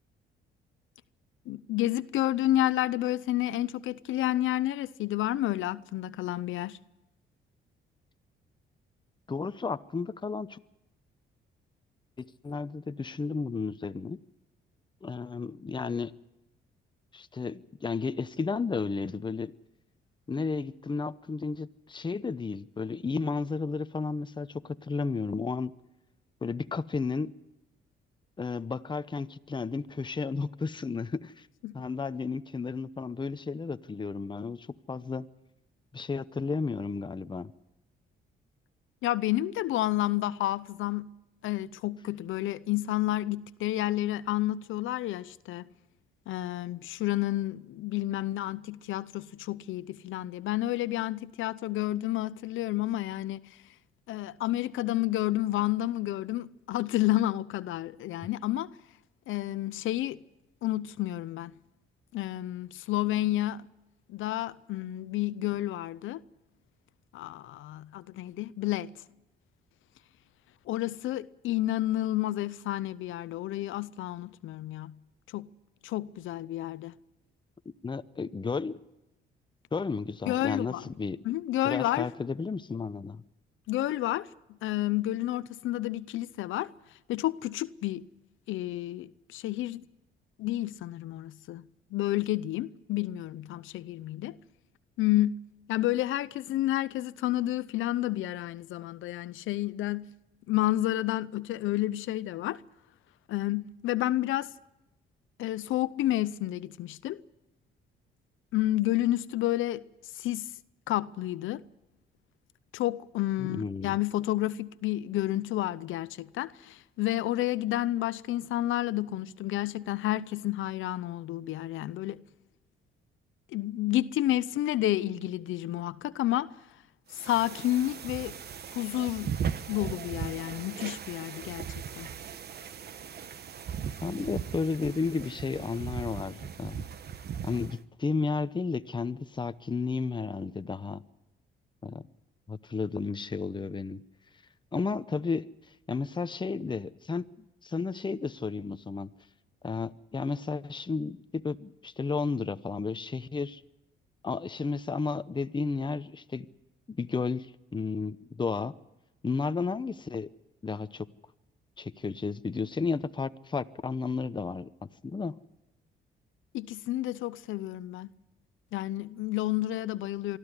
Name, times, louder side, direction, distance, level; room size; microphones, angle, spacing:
voice 1, 1.5-6.8 31.6-31.8 39.0-41.1 41.4-45.7 46.3-53.6 54.1-58.7 59.3-60.2 60.6-61.5 62.1-63.7 64.1-66.2 67.1-68.9 70.7-75.0 75.3-75.5 75.8-76.9 80.3-80.9 81.2-82.1 83.7-84.3 84.6-86.7 87.1-88.0 88.5-89.9 90.4-91.6 91.9-94.4 95.0-95.4 95.7-100.1 100.5-102.6 103.3-104.5 105.4-107.2 108.5-109.8 110.1-110.5 110.9-111.6 112.7-122.2 123.5-126.6 127.1-128.4 128.7-129.4 129.7-131.7 132.0-132.1 166.5-168.1 168.7-170.4, left 15 dB, 80° left, 0.7 m, -30 dB
voice 2, 9.3-10.6 12.2-14.2 15.0-16.1 17.1-19.5 20.3-25.7 26.4-27.3 28.4-31.5 31.7-35.3 35.9-37.5 77.8-78.8 79.7-81.2 81.6-83.2 113.4-114.0 134.0-136.9 137.4-141.0 141.8-142.0 142.5-144.0 144.7-145.5 145.9-147.3 147.6-149.1 149.6-153.6 154.2-156.5 156.9-158.7 159.2-160.3 160.6-161.1 161.8-164.7 165.0-165.4, left 4 dB, 25° left, 0.8 m, -33 dB
sound 1, 127.1-137.8, right 7 dB, 55° right, 1.1 m, -38 dB
24.0 x 13.5 x 9.8 m
cardioid pair, 90°, 20 cm